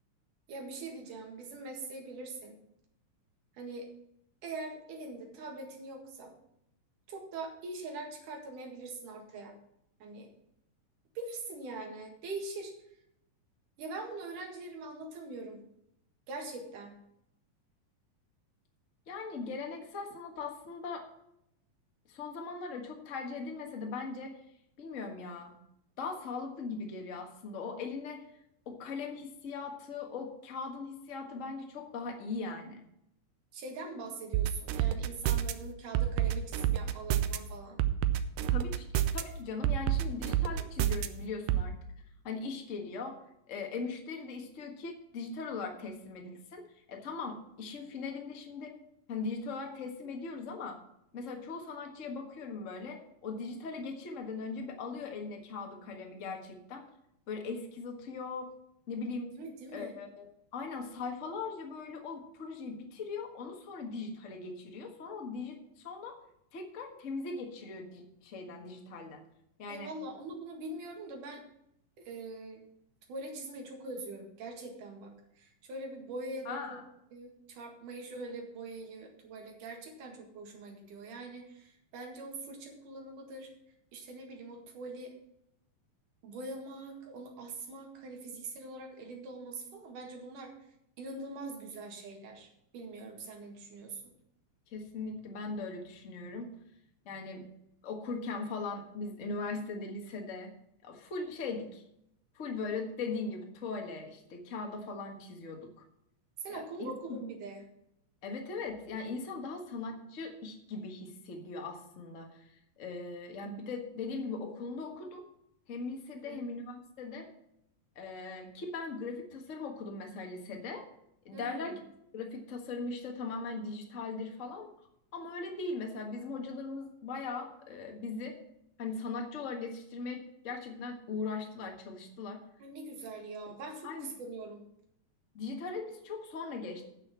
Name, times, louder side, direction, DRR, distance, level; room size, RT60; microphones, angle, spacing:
voice 1, 0.5-2.6 3.5-3.9 4.4-6.3 7.1-9.5 10.0-10.3 11.1-12.7 13.8-15.6 16.3-16.9 33.5-37.8 59.3-60.0 69.7-71.4 72.0-72.6 73.1-76.6 77.1-83.5 83.9-85.1 86.2-90.5 91.0-94.1 106.4-107.6 116.2-116.4 121.3-121.8 132.6-134.6, right 3 dB, 70° right, 2 dB, 3.3 m, -43 dB
voice 2, 19.1-21.0 22.1-24.4 24.8-25.5 26.0-28.3 28.6-32.8 38.4-41.8 42.2-43.2 43.5-48.7 49.1-50.8 51.1-56.8 57.3-58.5 58.9-59.3 59.7-60.3 60.5-66.2 66.5-69.2 69.6-69.9 76.4-76.8 94.7-96.5 97.0-97.5 97.8-100.5 100.8-101.8 102.3-105.7 106.5-107.2 108.2-115.2 115.7-117.3 117.9-120.9 121.2-121.7 122.1-124.7 125.1-128.4 128.8-132.4 133.8-134.1 135.3-136.8, left 4 dB, 45° left, 2 dB, 1.0 m, -39 dB
sound 1, 34.3-35.5 35.9-37.4 37.8-39.2 39.6-41.1 41.5-41.6, right 12 dB, 90° right, 2.3 m, -28 dB
9.8 x 6.2 x 7.5 m, 0.77 s
omnidirectional pair, 3.9 m